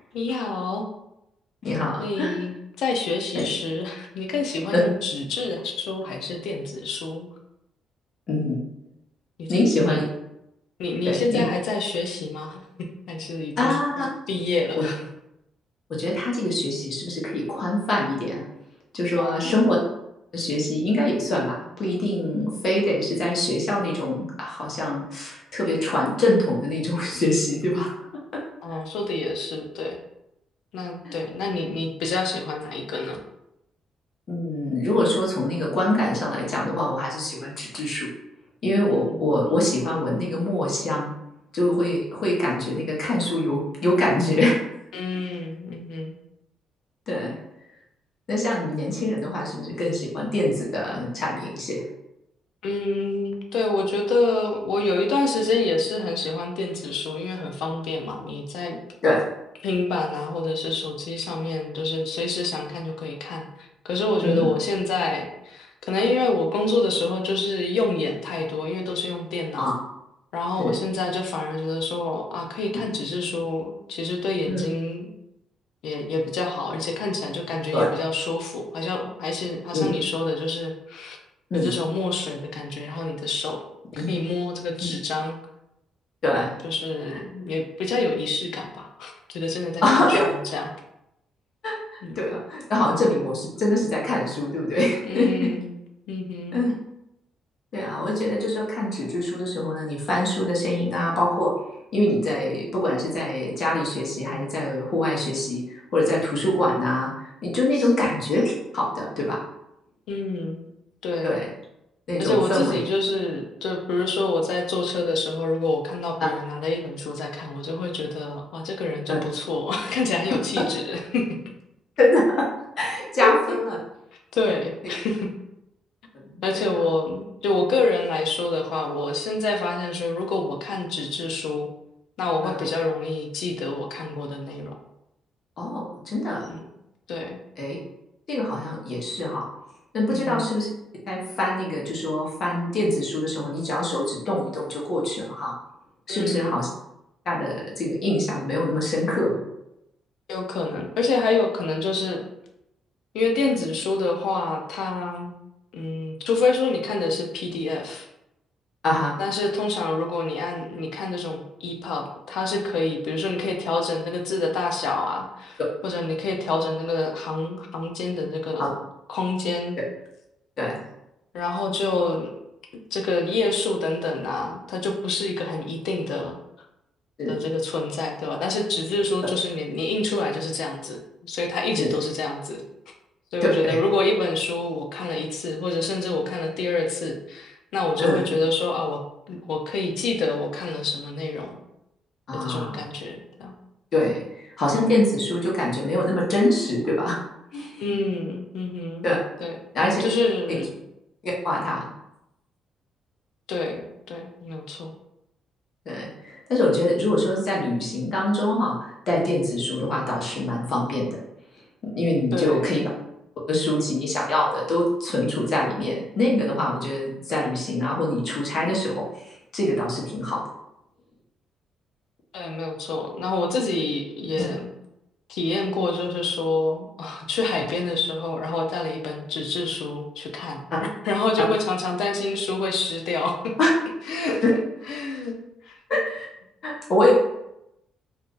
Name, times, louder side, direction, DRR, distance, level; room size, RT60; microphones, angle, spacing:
voice 1, 0.1-0.9 2.0-7.3 9.4-10.0 10.8-13.8 14.3-15.1 19.2-19.5 28.6-30.0 30.7-33.2 39.1-39.3 44.9-46.1 47.2-47.4 52.6-58.8 59.6-69.7 70.3-75.1 75.8-81.2 81.5-83.6 83.9-85.4 86.6-90.7 92.0-92.2 95.1-95.7 96.1-96.6 107.8-107.9 110.1-110.6 111.0-111.4 112.2-121.4 122.0-122.1 123.2-123.6 124.3-125.3 126.4-131.7 132.2-134.7 136.5-136.6 137.1-137.4 140.1-140.5 146.1-146.6 150.3-152.2 153.1-155.3 155.7-158.1 159.2-168.7 169.1-169.8 171.3-172.3 172.9-176.4 177.3-182.6 183.3-189.0 189.3-191.6 192.3-193.5 197.8-199.1 199.4-199.5 200.0-200.7 203.5-204.9 212.3-212.6 222.3-224.7 225.3-233.5 234.1-234.4 234.9-235.3 235.6-235.8, left 3 dB, 80° left, 3 dB, 0.5 m, -27 dB
voice 2, 1.6-2.4 3.3-3.4 4.7-4.8 8.3-8.6 9.5-10.0 11.0-11.4 13.6-14.1 14.8-14.9 15.9-18.4 18.9-19.8 20.3-28.1 28.7-28.8 31.0-31.1 34.3-38.1 38.6-41.1 41.5-44.5 47.1-47.3 48.3-51.8 59.0-59.2 64.2-64.5 69.6-69.7 70.6-70.8 74.5-74.6 77.7-77.9 79.7-79.9 81.5-81.7 84.0-84.1 86.2-86.5 89.8-90.2 91.6-95.5 96.5-96.7 97.7-101.5 101.9-109.4 111.2-111.5 112.1-112.8 119.1-119.2 122.0-122.5 122.8-123.8 126.1-126.7 132.4-132.6 135.6-136.5 137.6-137.8 138.3-139.4 139.9-140.7 141.1-145.5 146.1-146.7 147.2-149.4 158.8-159.1 168.6-168.7 170.6-170.8 177.2-177.3 181.8-181.9 183.4-183.8 188.0-188.2 192.3-192.8 193.9-197.2 197.5-198.0 199.0-199.2 199.7-200.0 201.2-201.9 205.8-211.2 211.8-212.8 213.5-220.4 233.6-233.7 234.4-234.5 235.9-236.3 236.6-237.1, left 1 dB, 55° left, -3 dB, 1.1 m, -24 dB
2.7 x 2.4 x 3.7 m, 0.85 s
cardioid pair, 90°, 0 cm